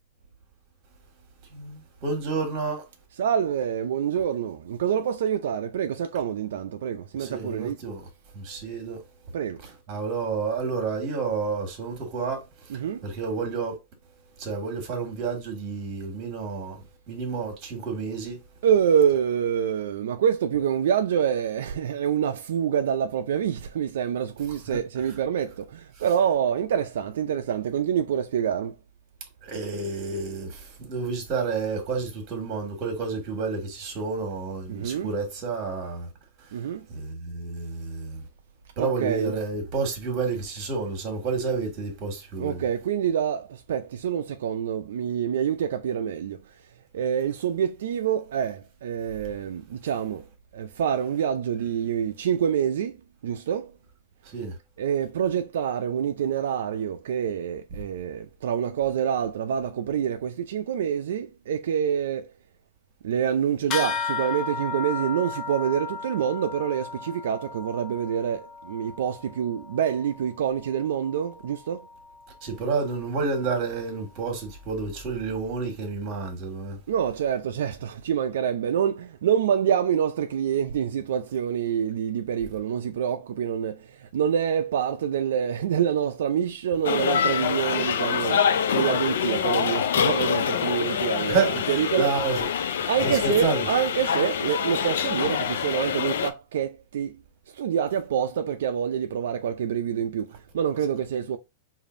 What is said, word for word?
Buongiorno. Salve, buongiorno. In cosa lo posso aiutare? Prego, si accomodi intanto, prego. Si metta sì, pure lì. Mi siedo. Prego. Allora, allora io sono venuto qua uh-huh. perché voglio, cioè, voglio fare un viaggio di almeno minimo cinque mesi. Uh, ma questo più che un viaggio è, è una fuga dalla propria vita, mi sembra, scusi se, se mi permetto. Però interessante, interessante, continui pure a spiegarmi. E devo visitare quasi tutto il mondo, quelle cose più belle che ci sono in mm-hmm. sicurezza, mm-hmm. e... però okay. voglio vedere i posti più belli che ci sono, insomma, quali avete dei posti più belli? Ok, quindi da... aspetti solo un secondo, mi, mi aiuti a capire meglio. Eh, il suo obiettivo è, eh, diciamo, fare un viaggio di cinque mesi, giusto? Sì. E progettare un itinerario che eh, tra una cosa e l'altra vada a coprire questi cinque mesi e che, le annuncio già, sicuramente cinque mesi non si può vedere tutto il mondo, però lei ha specificato che vorrebbe vedere i posti più belli, più iconici del mondo, giusto? Sì, però non voglio andare in un posto tipo dove ci sono i leoni che mi mangiano. Eh. No, certo, certo, ci mancherebbe. Non, non mandiamo i nostri clienti in situazioni di, di pericolo, non si preoccupi, non è, non è parte del, della nostra mission o della previsione, diciamo, dell'avventura, anche se, anche se le, le posso dire che ci sono anche dei pacchetti studiati apposta per chi ha voglia di provare qualche brivido in più, ma non credo che sia il suo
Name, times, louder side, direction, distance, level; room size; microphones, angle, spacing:
voice 1, 1.5-2.8 7.2-8.1 8.3-9.0 9.9-12.4 13.0-13.8 14.4-16.8 17.1-18.4 24.7-24.8 29.4-36.1 36.9-38.2 38.8-42.6 54.3-54.5 72.4-76.8 91.2-91.7 92.0-92.5 93.0-93.7, right 4 dB, 30° right, 1.5 m, -30 dB
voice 2, 3.2-7.8 9.3-9.6 12.7-13.1 18.6-28.8 34.7-35.1 36.5-36.9 38.8-39.3 42.4-46.4 46.9-50.3 50.5-53.0 53.2-53.7 54.8-62.3 63.0-71.9 76.9-92.2 92.9-97.2 97.5-101.4, right 8 dB, 80° right, 0.4 m, -26 dB
sound 1, 63.7-73.5, left 5 dB, 25° left, 0.6 m, -36 dB
sound 2, 86.8-96.3, left 8 dB, 80° left, 0.4 m, -25 dB
5.0 x 2.6 x 2.6 m
supercardioid pair, 165°, 0 cm